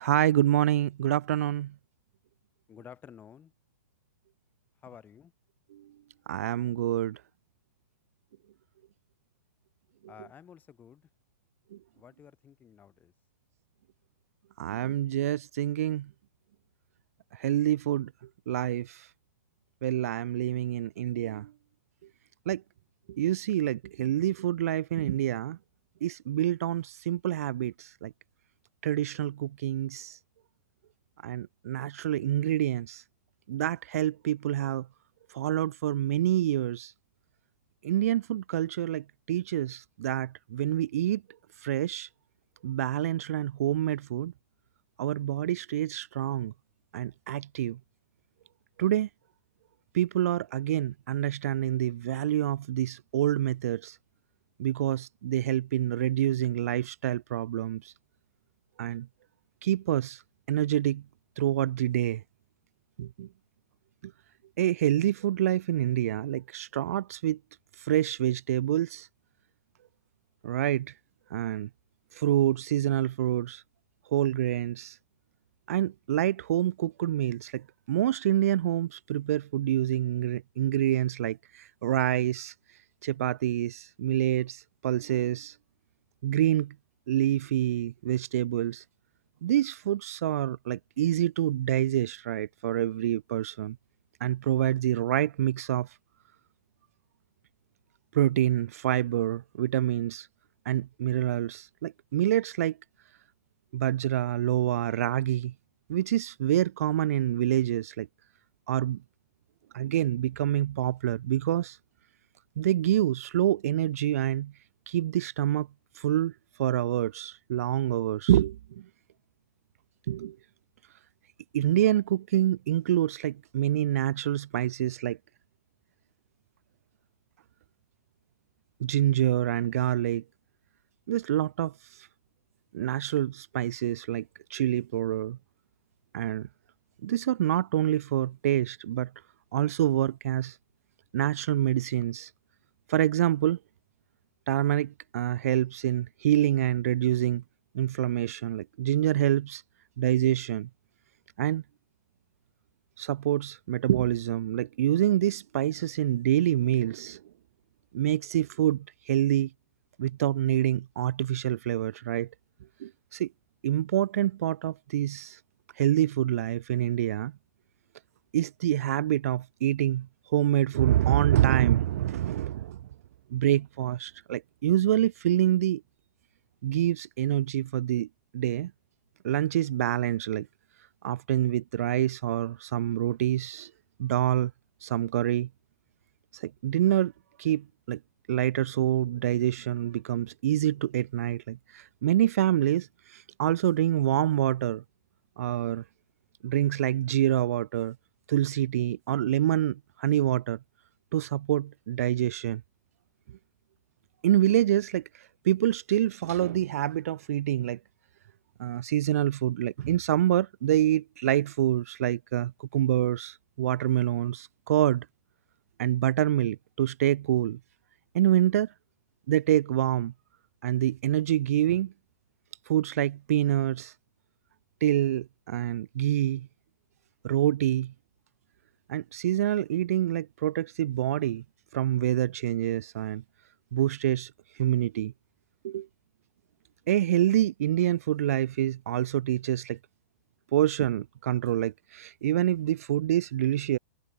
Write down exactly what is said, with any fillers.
Hi, good morning, good afternoon. Good afternoon. How are you? I am good. Uh, I'm also good. What you are thinking nowadays? I am just thinking healthy food life. Well, I am living in India. Like you see, like healthy food life in India is built on simple habits like traditional cookings and natural ingredients that help people have followed for many years. Indian food culture like teaches that when we eat fresh, balanced and homemade food, our body stays strong and active. Today, people are again understanding the value of these old methods because they help in reducing lifestyle problems and keep us energetic throughout the day. A healthy food life in India like starts with fresh vegetables, right? And fruits, seasonal fruits, whole grains, and light home cooked meals. Like most Indian homes prepare food using ingre- ingredients like rice, chapatis, millets, pulses, green leafy vegetables. These foods are like easy to digest, right, for every person, and provide the right mix of protein, fiber, vitamins, and minerals. Like millets like bajra, loa, ragi, which is very common in villages, like are again becoming popular because they give slow energy and keep the stomach full for hours, long hours. Indian cooking includes like many natural spices like ginger and garlic. There's a lot of natural spices like chili powder, and these are not only for taste but also work as natural medicines. For example, turmeric uh, helps in healing and reducing inflammation, like ginger helps digestion and supports metabolism. Like using these spices in daily meals makes the food healthy without needing artificial flavors, right? See, important part of this healthy food life in India is the habit of eating homemade food on time. Breakfast like usually filling the gives energy for the day. Lunch is balanced, like often with rice or some rotis, dal, some curry. It's like dinner keep like lighter so digestion becomes easy to at night. Like many families also drink warm water or drinks like jeera water, tulsi tea or lemon honey water to support digestion. In villages, like people still follow the habit of eating like uh, seasonal food. Like in summer they eat light foods like uh, cucumbers, watermelons, curd and buttermilk to stay cool. In winter they take warm and the energy giving foods like peanuts, till and ghee, roti. And seasonal eating like protects the body from weather changes and boosts immunity. A healthy Indian food life is also teaches like portion control. Like even if the food is delicious,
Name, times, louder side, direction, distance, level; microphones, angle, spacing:
voice 1, 0.0-1.7 5.7-5.8 6.3-7.2 14.6-16.1 17.3-18.1 18.5-19.1 19.8-21.5 22.5-22.6 23.1-25.6 26.0-28.1 28.8-30.2 31.2-33.0 33.5-34.9 35.3-36.9 37.8-41.2 41.6-42.1 42.6-44.3 45.0-46.5 46.9-47.8 48.8-49.1 49.9-54.0 54.6-57.9 58.8-59.1 59.6-60.2 60.5-61.0 61.4-62.2 63.0-63.3 64.0-64.1 64.6-67.4 67.8-69.1 70.4-70.9 71.3-71.7 72.1-73.6 74.1-75.0 75.7-82.5 83.0-85.5 86.2-86.7 87.1-88.8 89.4-93.8 94.2-95.9 98.1-100.3 100.7-102.8 103.7-105.5 105.9-108.1 108.7-109.0 109.7-111.8 112.6-114.5 114.9-115.7 116.0-116.3 116.6-118.9 120.1-120.4 121.5-125.2 128.8-130.2 131.1-132.1 132.7-135.4 136.1-136.5 137.0-139.1 139.5-140.6 141.1-142.3 142.9-143.6 144.5-147.4 147.7-149.6 150.0-150.7 151.4-151.6 153.0-157.2 157.9-159.5 160.0-162.3 162.8-163.3 163.6-165.4 165.8-167.3 168.3-170.1 170.3-172.8 173.3-175.8 176.6-178.1 178.3-178.7 179.2-180.5 181.0-183.7 184.0-184.5 184.8-185.5 186.3-187.1 187.4-188.0 188.3-194.8 195.4-195.8 196.4-198.0 198.3-200.6 201.1-202.6 204.2-207.8 208.6-215.1 215.8-217.6 218.1-218.7 219.3-220.1 220.6-221.9 222.7-223.9 224.8-226.5 227.2-227.9 228.9-231.4 231.7-233.2 233.7-235.1 235.6-235.9 236.9-239.8 240.5-243.8, right 12 dB, 60° right, 0.5 m, -26 dB
voice 2, 2.7-3.5 4.8-5.3 10.1-11.1 11.9-13.1, left 8 dB, 20° left, 6.5 m, -51 dB
hypercardioid pair, 120°, 9 cm